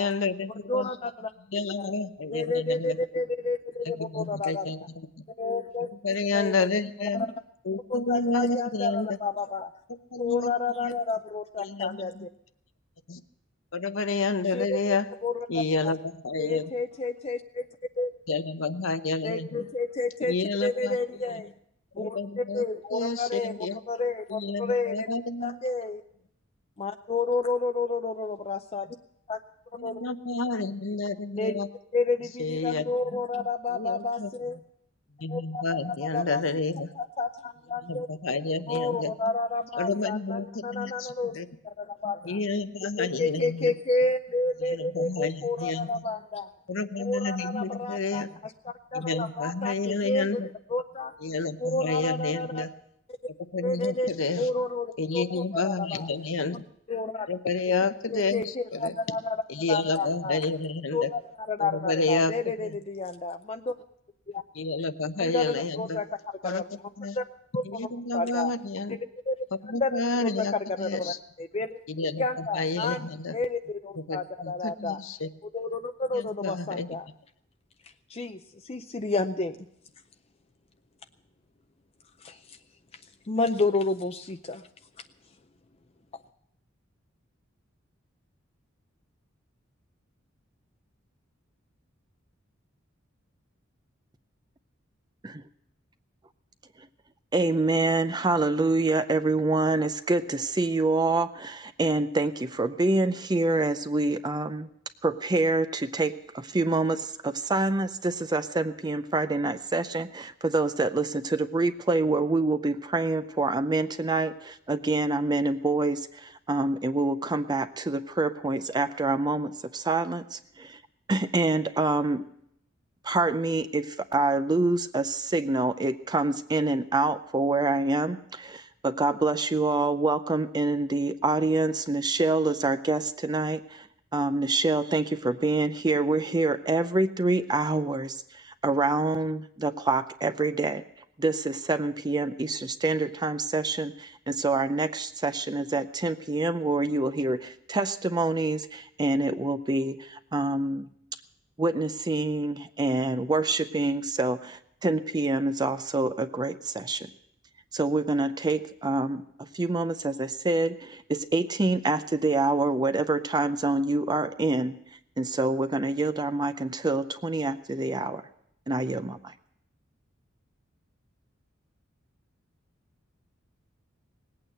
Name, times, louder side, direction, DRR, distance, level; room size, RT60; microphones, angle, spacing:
voice 1, 0.0-0.9 1.5-3.0 3.9-4.8 5.2-5.3 6.0-7.2 7.6-9.2 10.1-10.5 10.8-11.0 11.6-12.3 13.1-13.2 13.7-15.1 15.5-16.6 18.3-19.6 20.2-21.0 21.3-21.4 22.0-22.6 22.9-23.8 24.3-25.5 29.8-31.7 32.4-32.8 33.7-34.3 35.2-36.9 37.9-39.1 39.8-41.5 42.2-43.7 44.6-46.0 46.7-48.3 48.9-50.5 51.2-52.7 53.5-54.5 55.0-56.6 57.3-59.0 59.5-61.1 61.6-62.8 64.5-66.0 66.4-66.6 67.0-67.2 67.6-69.0 69.5-71.2 71.9-73.3 74.0-75.3 76.1-76.9, left 3 dB, 75° left, 11 dB, 0.8 m, -30 dB
voice 2, 0.7-1.3 1.8-1.9 2.3-4.7 5.4-5.9 6.3-6.5 7.1-7.3 7.9-9.7 10.2-12.1 14.5-14.8 15.2-15.3 15.8-15.9 16.4-17.6 18.0-18.1 19.2-20.3 20.6-21.5 21.9-23.5 23.9-25.1 25.4-26.0 26.8-29.0 29.3-29.4 29.8-30.0 31.3-31.5 31.9-34.6 35.3-36.4 37.0-38.1 38.7-41.4 41.6-42.4 43.0-46.5 47.0-50.4 50.7-51.2 51.6-52.7 53.6-56.1 56.9-57.3 58.1-59.4 59.7-60.4 60.9-61.2 61.5-63.7 64.3-64.4 65.2-66.1 66.4-66.7 67.2-67.3 67.5-67.6 68.1-68.5 69.3-69.4 69.8-69.9 70.2-71.8 72.2-75.0 75.5-77.0 78.1-79.6 82.2-82.6 83.3-84.7, left 3 dB, 30° left, 7 dB, 0.5 m, -30 dB
voice 3, 97.3-104.7 105.0-120.8 121.1-122.2 123.0-133.9 134.1-140.8 141.2-150.9 151.6-157.1 157.7-164.8 165.2-168.2 168.7-169.3, right 2 dB, 20° right, 10 dB, 0.5 m, -26 dB
19.0 x 8.7 x 7.8 m, 0.72 s
head